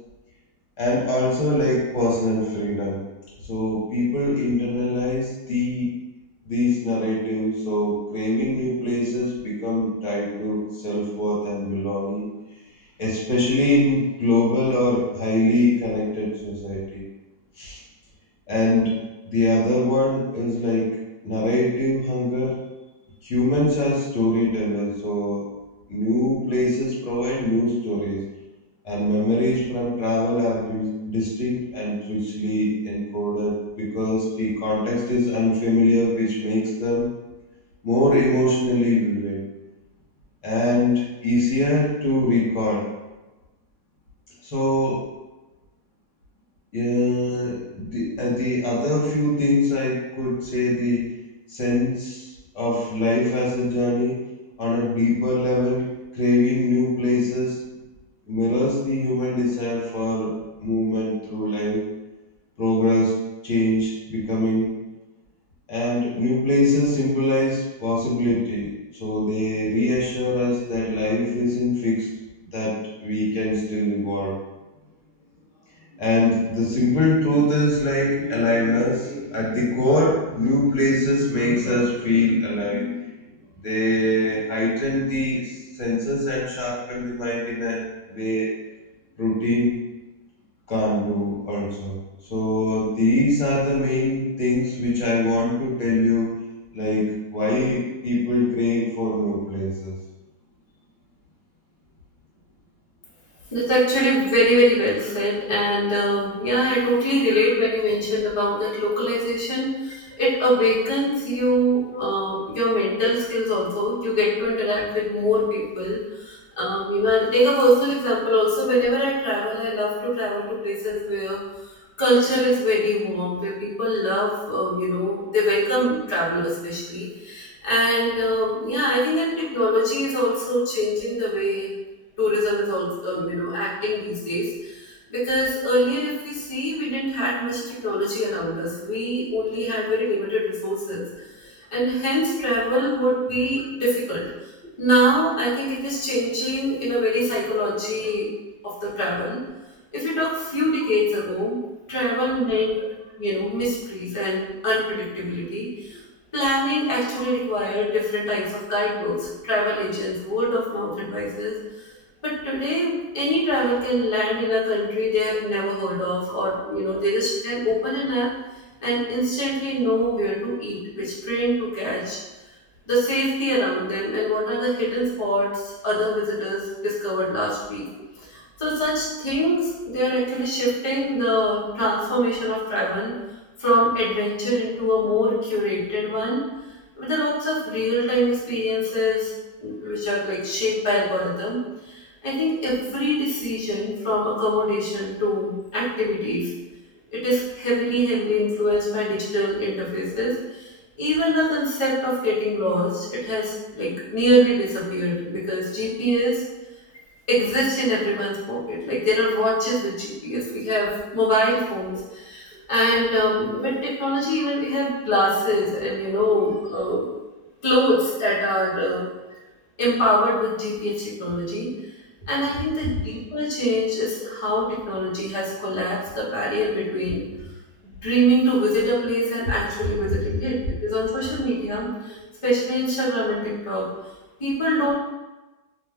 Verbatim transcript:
and also like personal freedom. So people internalize the these narratives, so craving new places become tied to self-worth and belonging, especially in global or highly connected society. And the other one is like narrative hunger. Humans are storytellers, so new places provide new stories, and memories from travel are dis- distinct and richly encoded because the context is unfamiliar, which makes them more emotionally vivid and easier to recall. So, yeah, the, uh, the other few things I could say, the sense of life as a journey on a deeper level, craving new places mirrors the human desire for movement through life, progress, change, becoming, and new places symbolize possibility. So they reassure us that life isn't fixed, that we can still evolve. And the simple truth is like aliveness. At the core, new places makes us feel alive. They heighten the senses and sharpen the mind in a way routine can't do also. So these are the main things which I want to tell you, like why people crave for new places. That's actually very, very well said. And uh, yeah, I totally relate when you mentioned about that localization. It awakens you, um, your mental skills also. You get to interact with more people. Um, you know, I'll take a personal example also. Whenever I travel, I love to travel to places where culture is very warm, where people love, uh, you know, they welcome travelers especially. And um, yeah, I think that technology is also changing the way tourism is also, um, you know, acting these days. Because earlier, if we see, we didn't had much technology around us. We only had very limited resources, and hence travel would be difficult. Now, I think it is changing in a very psychology of the travel. If you talk few decades ago, travel meant, you know, mysteries and unpredictability. Planning actually required different types of guidebooks, travel agents, word of mouth advices. But today, any travel can land in a country they have never heard of, or you know, they just can open an app and instantly know where to eat, which train to catch, the safety around them, and what are the hidden spots other visitors discovered last week. So such things they are actually shifting the transformation of travel from adventure into a more curated one with a lots of real time experiences which are like shaped by algorithm. I think every decision from accommodation to activities, it is heavily, heavily influenced by digital interfaces. Even the concept of getting lost, it has like nearly disappeared because G P S exists in everyone's pocket. Like there are watches with G P S, we have mobile phones, and um, with technology, even we have glasses and you know uh, clothes that are uh, empowered with G P S technology. And I think the deeper change is how technology has collapsed the barrier between dreaming to visit a place and actually visiting it. Because on social media, especially Instagram and TikTok, people don't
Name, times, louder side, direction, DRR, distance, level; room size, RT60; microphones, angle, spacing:
voice 1, 0.8-3.0 3.5-5.9 6.4-12.2 13.0-17.0 17.6-17.8 18.5-19.0 19.2-20.9 21.2-22.6 23.2-25.5 25.9-28.2 28.8-37.1 37.8-39.4 40.4-42.9 44.4-45.0 46.7-51.0 51.5-52.3 52.5-54.2 54.6-55.9 56.1-57.6 58.3-61.8 62.6-63.2 63.4-64.7 65.7-68.7 69.0-72.1 72.5-74.3 76.0-83.1 83.6-87.8 88.1-88.5 89.2-89.8 90.7-92.0 92.3-96.4 96.7-99.9 111.9-112.0 216.3-216.4 216.9-217.0 230.0-230.2 230.6-230.8, left 1 dB, 50° left, -5 dB, 1.1 m, -23 dB
voice 2, 103.5-121.4 122.0-131.7 132.2-141.0 141.4-144.3 144.8-148.3 148.6-149.4 149.9-151.6 151.9-152.8 153.2-156.0 156.3-161.9 162.2-168.3 168.8-172.2 172.9-177.8 178.3-183.1 183.6-186.4 187.0-189.3 189.6-191.6 191.8-196.5 197.1-200.7 201.0-206.4 207.3-217.1 217.6-219.0 219.8-221.7 222.3-227.2 228.0-230.5 230.8-233.9 234.4-234.9, equal, 30° left, -7 dB, 0.5 m, -23 dB
2.8 x 2.2 x 3.4 m, 1.1 s
omnidirectional pair, 1.9 m